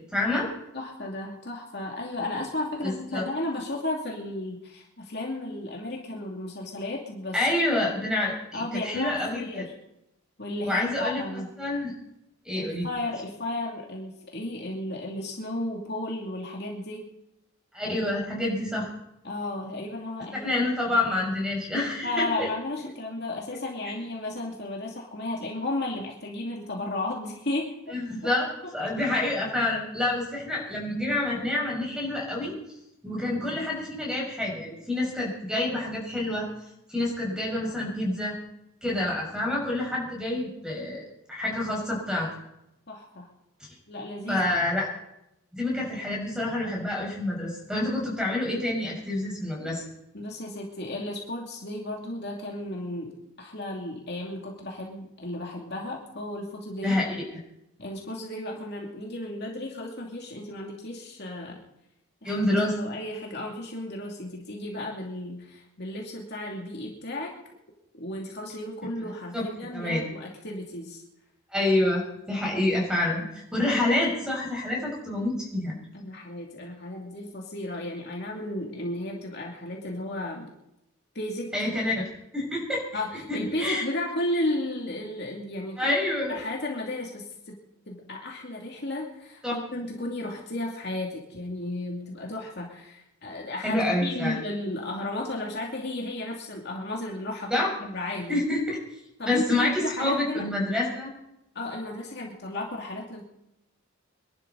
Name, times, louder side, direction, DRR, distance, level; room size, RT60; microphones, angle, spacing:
voice 1, 0.1-0.5 2.8-3.2 7.3-9.6 10.6-11.2 11.6-11.9 12.4-12.9 17.7-18.9 20.4-22.5 27.9-32.5 33.0-36.5 36.9-38.4 38.8-41.0 41.3-42.3 44.3-44.9 45.5-49.8 56.8-57.2 62.2-62.8 69.3-69.4 69.7-70.0 71.5-73.2 73.5-75.7 81.5-82.1 82.3-82.9 83.3-83.8 85.8-86.3 89.4-89.6 93.6-94.4 97.5-97.7 98.3-98.8 99.3-101.1, left 1 dB, 5° right, -2 dB, 6.1 m, -27 dB
voice 2, 0.7-7.4 8.5-9.7 10.4-11.5 12.5-17.1 19.2-20.5 20.9-21.0 22.0-27.8 28.8-28.9 42.9-43.3 43.9-44.6 50.1-57.0 57.8-61.6 62.2-62.4 62.8-67.4 67.9-71.0 75.9-80.5 81.1-81.5 82.9-86.0 86.3-87.6 87.9-98.4 99.2-100.5 101.5-103.2, left 1 dB, 50° left, -1 dB, 2.6 m, -34 dB
25.5 x 11.5 x 4.1 m, 0.84 s
head